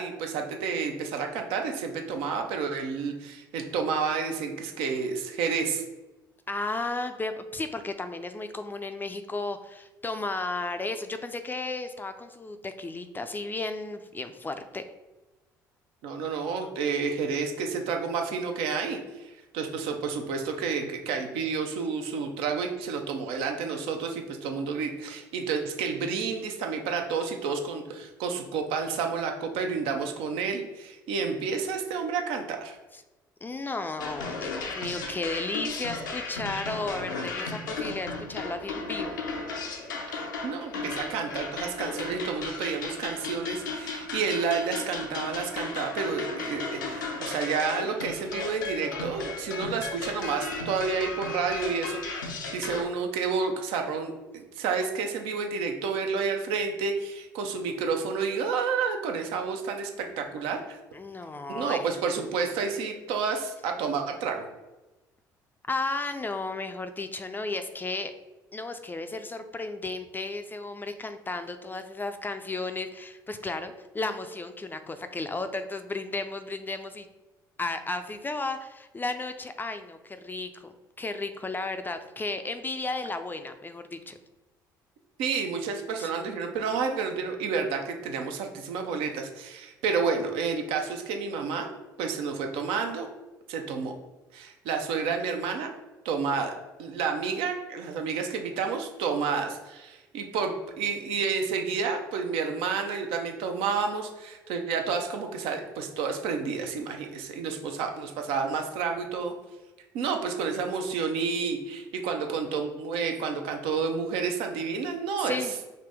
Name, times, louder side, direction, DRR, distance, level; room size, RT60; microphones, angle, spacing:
voice 1, 0.0-5.8 16.0-32.8 40.1-60.8 61.5-64.5 85.2-91.7 92.0-93.1 93.5-93.9 94.3-95.7 96.0-109.3 109.9-115.4, right 5 dB, 65° right, 4 dB, 0.6 m, -30 dB
voice 2, 6.5-14.9 32.9-33.0 33.4-39.2 60.9-61.9 65.7-68.1 68.5-77.1 77.6-80.7 81.0-84.2 86.0-86.1 115.2-115.5, left 3 dB, 20° left, 8 dB, 0.4 m, -34 dB
sound 1, 34.0-52.8, left 3 dB, 85° left, 0.6 m, -35 dB
5.0 x 2.7 x 3.4 m, 1.1 s
figure-of-eight pair, 55°, 10 cm